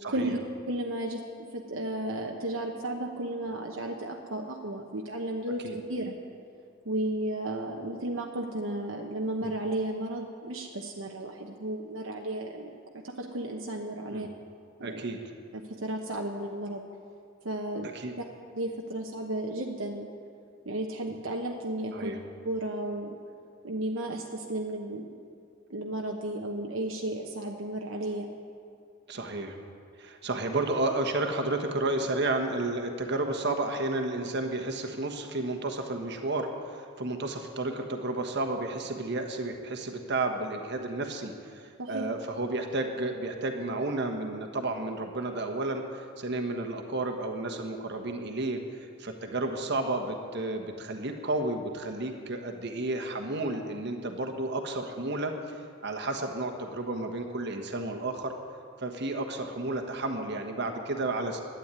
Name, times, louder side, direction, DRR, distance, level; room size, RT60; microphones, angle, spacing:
voice 1, 0.0-0.3 5.6-5.7 14.1-14.3 14.8-15.2 17.9-18.1 21.9-22.2 29.1-29.5 30.0-48.6 49.0-55.3 55.8-58.3 58.8-61.4, right 2 dB, 55° right, 4 dB, 1.3 m, -32 dB
voice 2, 0.7-1.2 1.5-6.1 6.9-12.7 13.0-14.3 14.8-15.0 15.5-16.8 17.4-17.9 18.2-18.3 18.6-20.1 20.7-22.1 22.4-23.1 23.6-25.1 25.7-28.3 41.8-42.1, right 1 dB, 70° right, 1 dB, 1.0 m, -33 dB
12.0 x 9.1 x 9.7 m, 2.3 s
head